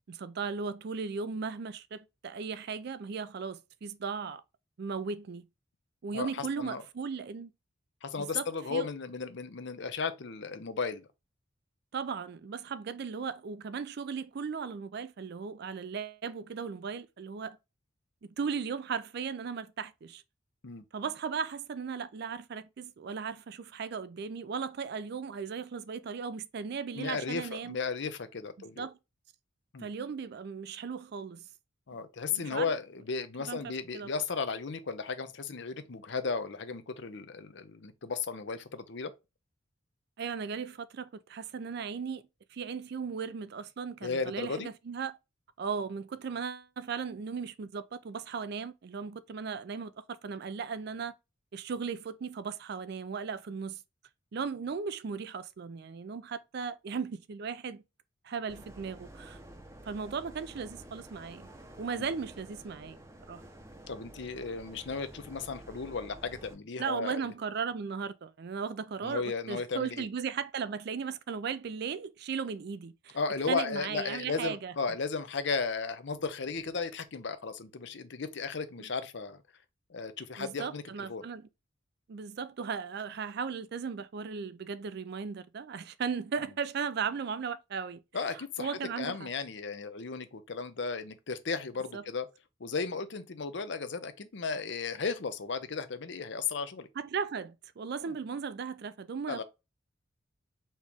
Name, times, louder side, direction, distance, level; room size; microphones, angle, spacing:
voice 1, 0.1-4.4 4.8-5.5 6.0-7.5 8.2-8.9 11.9-17.6 18.2-20.2 20.9-27.8 28.8-29.0 29.8-31.5 32.3-32.7 33.4-34.1 40.2-42.2 42.5-45.2 45.6-51.1 51.5-53.8 54.3-57.8 58.2-59.4 59.9-61.4 61.8-63.0 63.3-63.4 66.8-73.2 73.5-74.7 80.4-81.5 82.1-88.0 88.6-89.3 91.9-92.0 97.0-99.4, right 6 dB, 55° right, 0.4 m, -37 dB
voice 2, 6.1-6.8 8.0-11.1 20.6-20.8 26.9-28.9 29.7-29.9 31.9-39.1 44.0-44.7 62.0-62.1 63.9-67.2 69.0-70.1 73.1-79.4 79.9-81.2 88.1-92.3 92.6-96.9 98.1-98.2 99.3-99.4, left 4 dB, 60° left, 0.6 m, -35 dB
sound 1, 58.5-66.5, right 1 dB, 15° right, 0.7 m, -50 dB
4.2 x 3.0 x 3.5 m
head